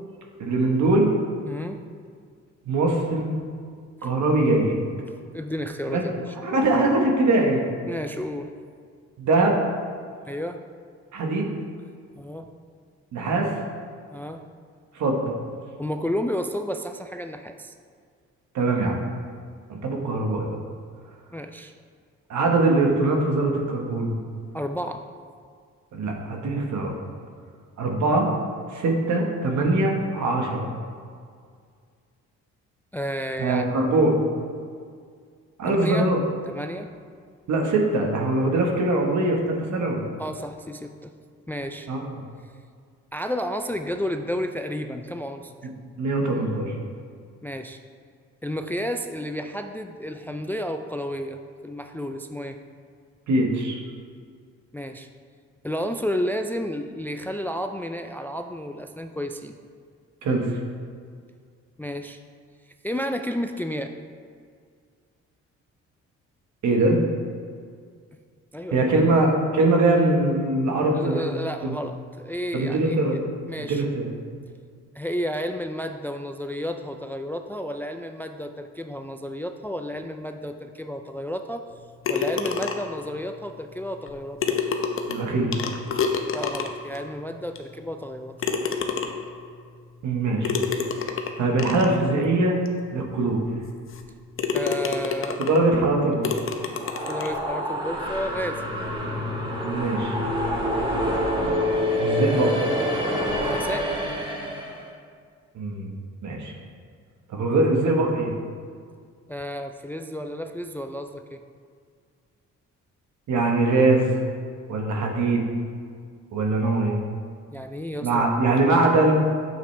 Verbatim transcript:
اللي من دول موصل كهربي جيد. اديني اختيارات. حاجات حاجات في ابتدائي. ماشي قول. دهب. ايوه. حديد. اه. نحاس. اه. فضة. هما كلهم بيوصلوا بس احسن حاجة النحاس. تمام يا عم. انطبق كهربائي. ماشي. عدد الالكترونات في ذرة الكربون؟ أربعة. لا هديك اختيارات. أربعة، ستة، تمانية، عشرة. آه يعني كربون. تمانية. تمانية؟ لا ستة، احنا واخدينها في كيمياء عضوية في تالتة ثانوي. اه صح سي ستة. ماشي. اه. عدد عناصر الجدول الدوري تقريبا كم عنصر؟ مية وتمنتاشر. ماشي. المقياس اللي بيحدد الحمضية أو القلوية في المحلول اسمه إيه؟ بي اتش. ماشي. العنصر اللازم اللي يخلي العظم على العظم والأسنان كويسين؟ كالسيوم. ماشي. إيه معنى كلمة كيمياء؟ إيه ده؟ أيوه. هي كلمة كلمة جاية من العرب. لا لا غلط. إيه يعني؟ ماشي. هي علم المادة ونظرياتها وتغيراتها، ولا علم المادة وتركيبها ونظرياتها، ولا علم المادة وتركيبها وتغيراتها، ولا علم المادة ونظرياتها وتركيبها وتغيراتها؟ أخير. لا غلط، هي علم المادة وتركيبها وتغيراتها. ماشي. طيب الحالة الفيزيائية للقلوب. آه... درجة حرارة الغرفة. درجة حرارة الغرفة غاز. ماشي. ازاي بقى؟ ماشي. طب ازاي بقى ايه؟ آه فلز ولا لا فلز ولا قصدك ايه؟ يعني غاز ولا حديد ولا نووي؟ يعني ايه يا اسطى؟ يعني معدن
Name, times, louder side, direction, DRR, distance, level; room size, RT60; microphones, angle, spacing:
voice 1, 0.4-1.1 2.7-3.4 4.0-4.8 5.9-6.0 6.4-7.6 9.2-9.6 11.1-11.5 13.1-13.5 14.9-15.4 18.5-19.0 19.7-20.6 22.3-24.1 25.9-26.9 27.8-28.3 28.7-30.7 33.4-34.2 35.6-36.2 37.5-40.0 41.9-42.2 46.0-46.7 53.3-53.8 60.2-60.5 66.6-67.0 68.7-71.3 71.6-71.8 72.5-73.2 73.6-74.1 85.1-85.5 90.0-90.5 91.4-92.6 92.9-93.4 95.4-96.4 99.6-100.2 101.0-101.6 102.0-102.5 105.5-105.9 106.2-106.5 107.3-108.4 113.3-114.1 114.7-115.4 116.3-117.0 118.0-119.2, right 2 dB, 70° right, 1 dB, 1.4 m, -22 dB
voice 2, 1.5-1.8 4.0-4.1 5.3-6.3 7.9-8.5 10.3-10.6 12.2-12.5 14.1-14.5 15.8-17.7 21.3-21.7 24.5-25.0 32.9-33.7 35.7-36.1 36.5-36.9 40.2-41.1 41.5-41.9 43.1-45.5 47.4-47.8 48.4-52.6 54.7-55.1 55.6-59.6 61.8-62.2 62.8-63.9 68.5-69.1 70.9-73.2 73.5-73.8 74.9-81.6 82.1-84.6 86.3-88.4 94.5-95.4 97.1-98.7 103.4-104.0 109.3-111.4 117.5-118.3, equal, 5° left, 6 dB, 0.3 m, -31 dB
sound 1, 82.0-83.0 84.1-84.2 84.4-87.0 87.6-87.7 88.4-89.4 90.4-92.0 92.7-92.8 93.3-93.4 93.9-94.1 94.4-95.7 96.2-97.4, left 5 dB, 45° left, 0.8 m, -28 dB
sound 2, 96.6-104.8, left 1 dB, 15° right, 1.6 m, -27 dB
8.6 x 7.2 x 3.3 m, 2.1 s
cardioid pair, 90°, 30 cm